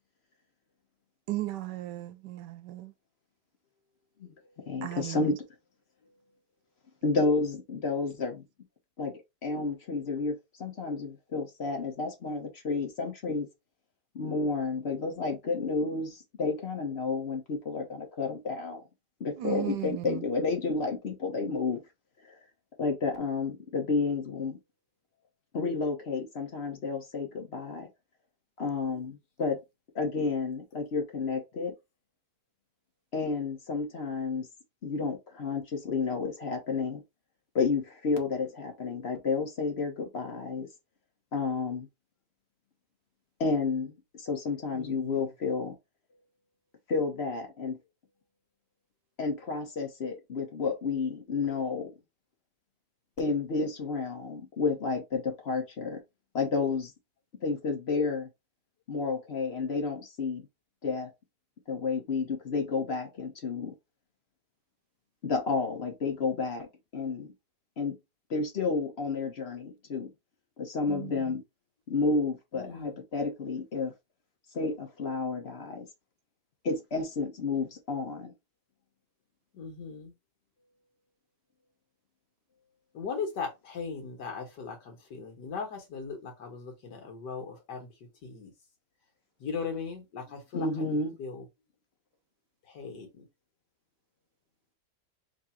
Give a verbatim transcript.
No, no. Because um, some those those are like elm trees. If you're sometimes you feel sadness, that's one of the trees. Some trees mourn, but it looks like good news. They kind of know when people are gonna cut them down before mm. we think they do. When they do, like people, they move. Like the um the beings will relocate. Sometimes they'll say goodbye. Um, but again, like you're connected. And sometimes you don't consciously know it's happening, but you feel that it's happening. Like they'll say their goodbyes. Um, and so sometimes you will feel feel that and and process it with what we know in this realm with like the departure, like those things, because they're more okay and they don't see death the way we do, because they go back into the all, like they go back and and they're still on their journey too, but some mm-hmm. of them move. But mm-hmm. hypothetically, if say a flower dies, its essence moves on. Mm-hmm. What is that pain that I feel like I'm feeling? You know, like I said, it looked like I was looking at a row of amputees. You know what I mean? Like I feel like mm-hmm. I can feel pain.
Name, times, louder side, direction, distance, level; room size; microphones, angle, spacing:
voice 1, 1.3-2.9 4.8-5.4 19.4-20.3 70.9-71.3, right 15 dB, 90° right, 1.2 m, -36 dB
voice 2, 4.7-5.4 7.0-8.4 9.0-9.1 9.4-13.5 14.1-18.8 19.2-21.8 22.8-24.6 25.5-27.9 28.6-29.6 29.9-31.7 33.1-34.5 34.8-37.0 37.5-40.7 41.3-41.9 43.4-45.7 46.9-47.8 49.2-51.9 53.2-56.0 56.3-56.9 57.4-58.3 58.9-60.4 60.8-61.1 61.7-63.7 65.2-67.3 67.8-68.0 68.3-70.1 70.6-71.4 71.9-73.9 74.5-75.9 76.6-78.3 90.5-91.2, left 4 dB, 40° left, 1.2 m, -31 dB
voice 3, 44.7-45.1 72.5-72.9 79.5-80.1 82.9-87.9 88.2-88.5 89.4-90.7 91.2-91.4 92.7-93.2, left 5 dB, 75° left, 1.9 m, -38 dB
3.9 x 2.3 x 4.3 m
omnidirectional pair, 1.8 m